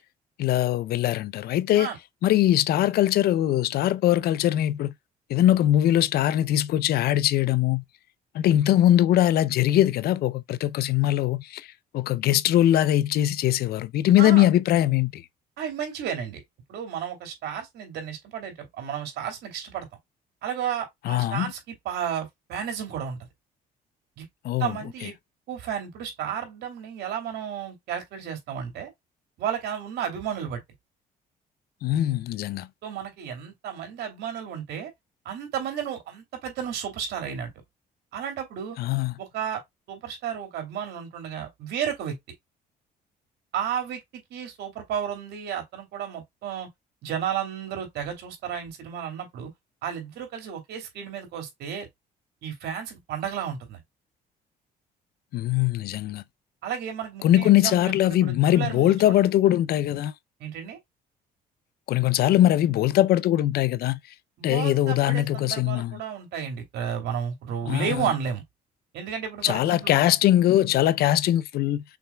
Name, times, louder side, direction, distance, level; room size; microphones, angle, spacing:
voice 1, 0.4-1.9 2.2-4.9 5.3-7.8 8.3-11.7 11.9-15.2 21.0-21.5 24.4-24.7 31.8-32.7 38.8-39.1 55.3-56.2 57.2-60.1 61.9-64.0 64.4-66.0 67.7-68.1 69.4-71.8, left 13 dB, 65° left, 0.5 m, -21 dB
voice 2, 15.6-16.4 16.7-19.9 20.4-23.3 24.2-24.3 24.6-25.1 25.5-28.9 29.4-30.6 32.8-34.9 35.2-37.5 38.1-38.8 39.2-39.6 39.9-42.2 43.5-46.7 47.0-49.5 49.8-51.9 52.4-53.8 56.6-59.3 60.4-60.8 64.4-68.4 68.9-70.0, right 8 dB, 75° right, 2.6 m, -32 dB
5.9 x 3.9 x 2.2 m
cardioid pair, 110°, 17 cm